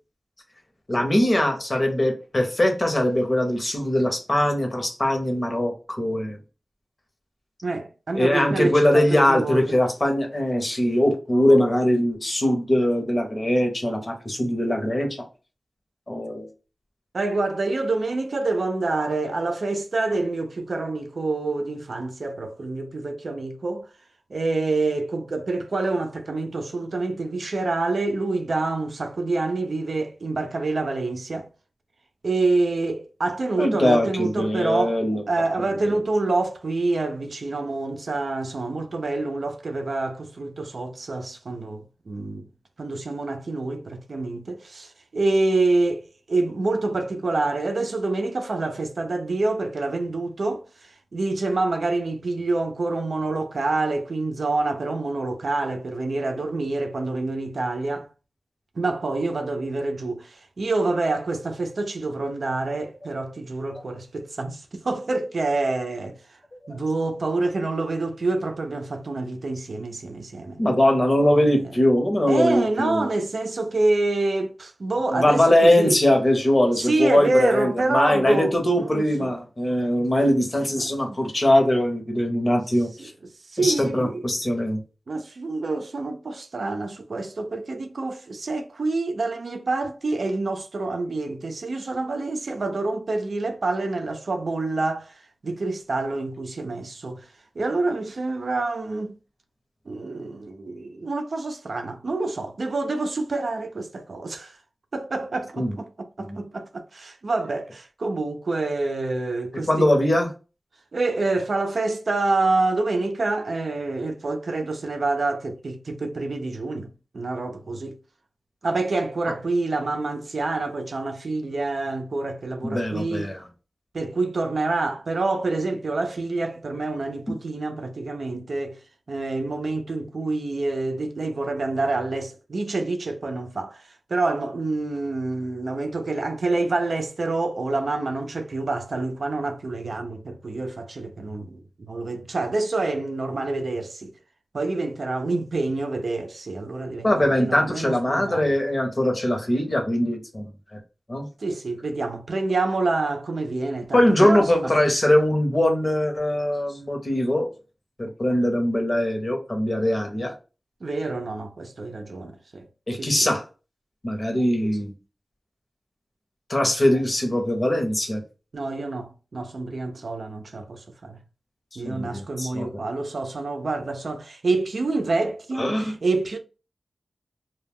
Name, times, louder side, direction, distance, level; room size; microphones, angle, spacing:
voice 1, 0.9-6.4 8.2-15.1 16.1-16.5 33.5-35.2 70.6-73.1 75.1-83.1 83.6-84.8 105.6-105.8 106.3-106.4 109.7-110.3 122.6-123.4 147.0-150.5 151.1-151.3 153.9-157.5 158.0-160.3 162.9-163.5 164.0-164.9 166.5-168.2 171.8-172.7 175.6-175.9, left 1 dB, 40° left, 0.8 m, -21 dB
voice 2, 7.6-9.7 17.1-23.9 24.3-31.5 32.2-42.5 42.8-58.1 58.8-66.2 66.7-70.6 71.3-71.6 72.3-76.0 76.8-79.4 80.7-81.2 83.0-83.1 83.5-84.2 85.1-95.1 95.4-97.3 97.6-99.2 99.9-104.6 104.9-109.9 110.9-118.0 118.6-123.3 123.9-128.8 129.1-144.1 144.5-148.5 151.4-154.7 160.8-163.3 168.5-171.2 171.8-176.4, right 3 dB, 70° right, 0.4 m, -27 dB
2.2 x 2.2 x 3.4 m
wide cardioid pair, 60°, 0 cm